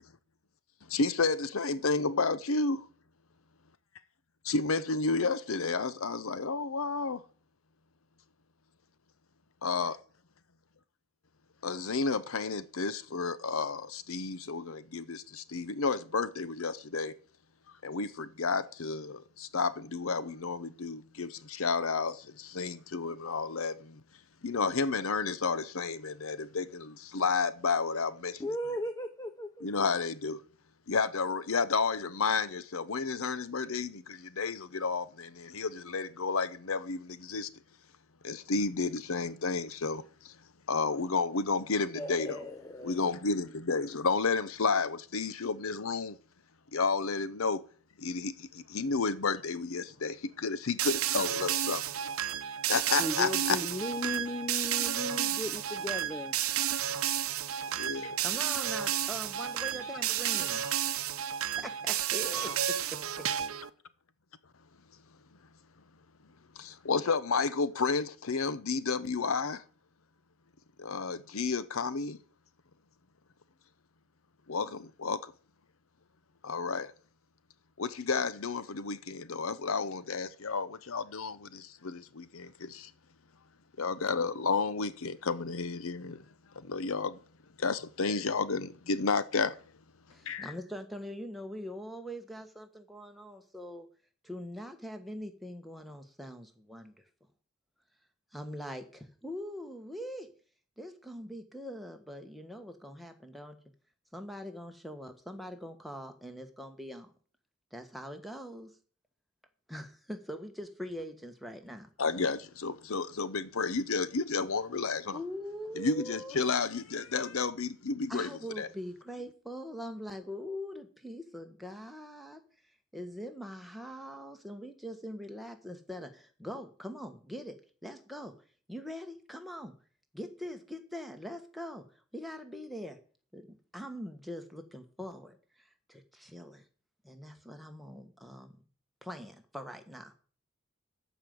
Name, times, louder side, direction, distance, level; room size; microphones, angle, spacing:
voice 1, 0.9-2.8 4.5-7.2 9.6-10.0 11.6-17.1 17.8-24.0 24.4-28.4 29.6-30.4 30.9-37.5 38.2-40.3 40.7-42.4 42.8-46.2 46.7-47.6 48.0-51.8 52.7-53.6 57.8-58.2 66.6-69.6 70.8-72.2 74.5-75.3 76.4-76.9 77.8-82.9 83.8-86.2 86.5-87.2 87.6-89.6 90.3-90.5 112.0-115.2 115.7-118.7, left 4 dB, 70° left, 0.8 m, -31 dB
voice 2, 28.4-29.7 41.9-43.0 53.0-56.4 59.8-60.9, left 1 dB, 15° left, 0.6 m, -37 dB
sound 1, 50.8-63.7, right 10 dB, 70° right, 0.7 m, -32 dB
voice 3, 58.2-60.6 61.6-62.5 90.1-93.9 94.2-97.0 98.3-100.3 100.8-103.6 104.1-107.1 107.7-108.7 109.7-111.9 115.1-116.4 118.1-122.4 122.9-127.6 127.8-128.3 128.7-129.7 130.1-131.8 132.1-133.0 133.3-135.4 135.9-136.6 137.0-138.6 139.0-140.1, equal, ahead, 1.4 m, -42 dB
13.5 x 5.2 x 7.8 m
head